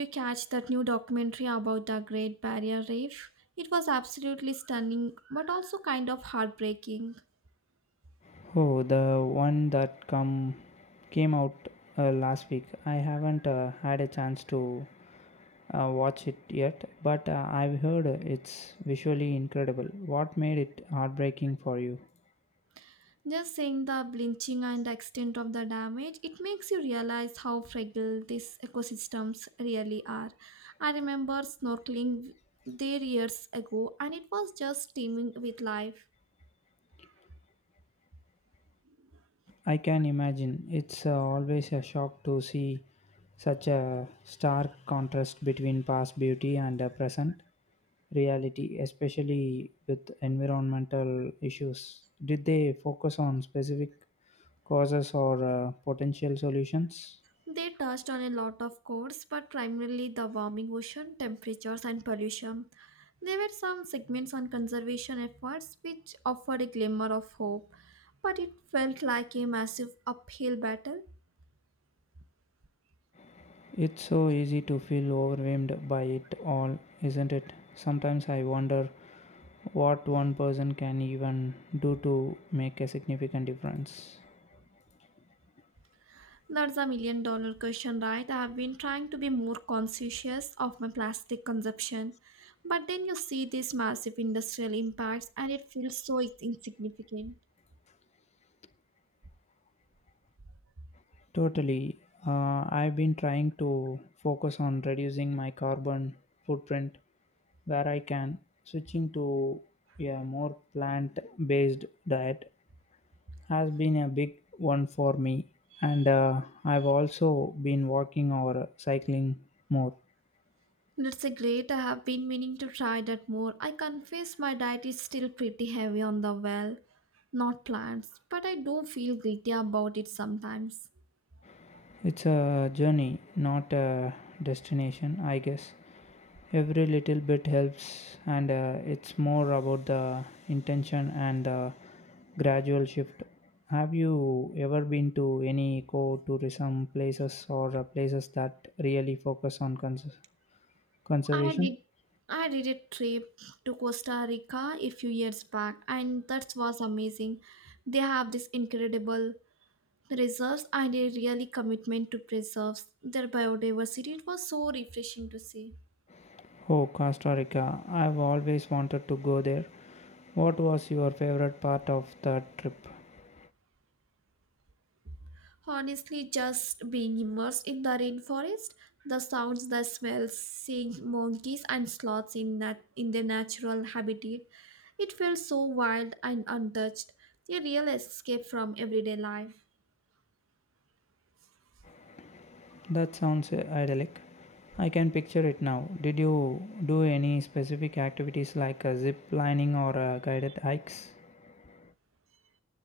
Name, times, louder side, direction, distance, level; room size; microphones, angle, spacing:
voice 1, 0.0-3.3 3.6-7.2 23.2-32.3 32.7-35.9 57.5-62.9 63.2-67.6 68.2-68.5 68.7-71.0 86.1-92.1 92.4-97.3 121.0-126.8 127.3-128.0 128.3-130.7 151.3-151.8 152.3-159.3 160.1-165.7 175.7-178.6 179.0-187.0 187.5-189.5, right 3 dB, 65° right, 1.0 m, -33 dB
voice 2, 8.3-15.3 15.7-22.0 39.7-42.8 43.4-47.3 48.1-53.9 54.7-57.2 73.2-84.3 101.3-101.9 102.2-106.2 106.5-106.9 107.7-108.4 108.7-109.6 110.0-112.4 113.5-115.4 115.8-119.4 119.7-119.9 131.5-143.3 143.7-148.5 148.8-150.2 151.1-151.7 166.1-173.5 191.9-201.9, left 2 dB, 30° left, 0.7 m, -30 dB
13.5 x 10.5 x 3.8 m
head